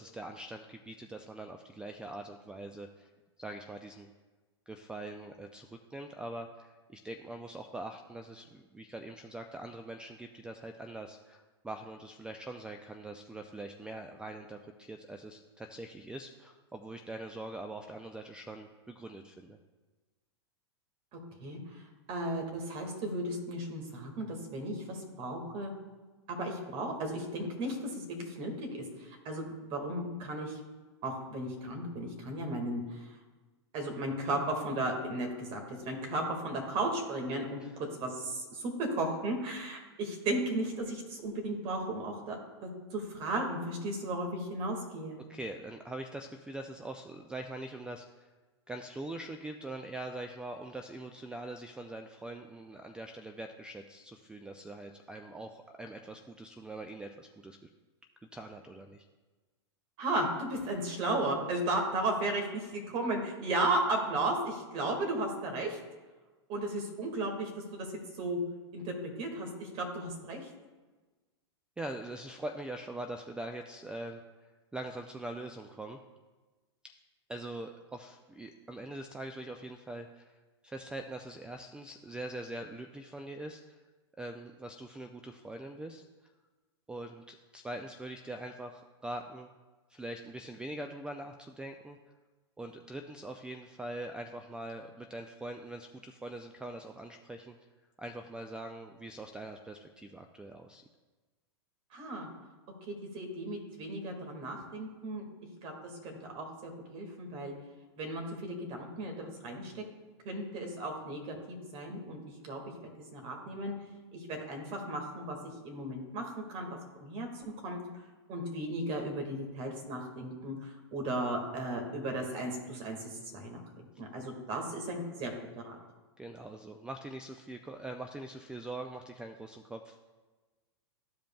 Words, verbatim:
es der Anstand gebietet, dass man dann auf die gleiche Art und Weise, sage ich mal, diesen Gefallen, äh, zurücknimmt. Aber ich denke, man muss auch beachten, dass es, wie ich grad eben schon sagte, andere Menschen gibt, die das halt anders machen und es vielleicht schon sein kann, dass du da vielleicht mehr reininterpretierst, als es tatsächlich ist, obwohl ich deine Sorge aber auf der anderen Seite schon begründet finde. Okay. Äh, das heißt, du würdest mir schon sagen, dass wenn ich was brauche aber ich brauche also, ich denke nicht, dass es wirklich nötig ist. Also, warum kann ich, auch wenn ich krank bin ich kann ja meinen also, meinen Körper von der nett gesagt jetzt, meinen Körper von der Couch bringen und kurz was Suppe kochen. Ich denke nicht, dass ich das unbedingt brauche, um auch da da zu fragen. Verstehst du, worauf ich hinausgehe? Okay, dann habe ich das Gefühl, dass es auch so, sage ich mal, nicht um das ganz Logische geht, sondern eher, sage ich mal, um das Emotionale, sich von seinen Freunden an der Stelle wertgeschätzt zu fühlen, dass sie halt einem auch einem etwas Gutes tun, wenn man ihnen etwas Gutes ge getan hat oder nicht. Ha, du bist ein Schlauer. Also, da darauf wäre ich nicht gekommen. Ja, Applaus. Ich glaube, du hast da recht. Und es ist unglaublich, dass du das jetzt so interpretiert hast. Ich glaube, du hast recht. Ja, es es freut mich ja schon mal, dass wir da jetzt, ähm, langsam zu 'ner Lösung kommen. Also, auf j am Ende des Tages will ich auf jeden Fall festhalten, dass es erstens sehr, sehr, sehr löblich von dir ist, ähm, was du für 'ne gute Freundin bist. Und zweitens würde ich dir einfach raten, vielleicht 'n bisschen weniger drüber nachzudenken. Und drittens auf jeden Fall einfach mal mit deinen Freunden wenn's gute Freunde sind, kann man das auch ansprechen, einfach mal sagen, wie es aus deiner Perspektive aktuell aussieht. Ha, okay, diese Idee mit weniger dran nachdenken, ich glaube, das könnte auch sehr gut helfen, weil wenn man zu viele Gedanken in etwas reinsteckt, könnte es auch negativ sein und ich glaube, ich werde diesen Rat nehmen. Ich werde einfach machen, was ich im Moment machen kann, was vom Herzen kommt und weniger über die Details nachdenken oder, äh, über das eins plus eins ist zwei nachdenken. Also, das ist ein sehr guter Rat. Genau so. Mach dir nicht so viel Ko äh, mach dir nicht so viel Sorgen, mach dir keinen großen Kopf.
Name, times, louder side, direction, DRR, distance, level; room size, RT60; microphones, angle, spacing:
voice 1, 0.0-3.1 3.4-4.1 4.7-19.6 37.6-37.8 45.3-48.3 48.7-57.6 58.3-59.0 71.8-76.0 77.3-83.8 84.2-86.0 86.9-89.5 89.9-92.0 92.6-97.5 98.0-100.8 126.2-130.0, right 1 dB, 5° right, 6 dB, 0.3 m, -43 dB
voice 2, 21.1-21.6 22.1-25.7 26.3-30.6 31.0-33.0 33.7-45.2 60.0-65.8 66.5-67.9 68.2-68.4 68.7-70.5 101.9-102.3 102.9-105.3 105.6-107.5 108.0-109.8 110.3-112.2 112.4-113.7 114.1-116.7 117.0-117.8 118.3-123.6 124.0-125.3 125.6-125.8, right 1 dB, 40° right, 2 dB, 1.8 m, -35 dB
13.0 x 5.1 x 2.3 m, 1.3 s
hypercardioid pair, 120°, 14 cm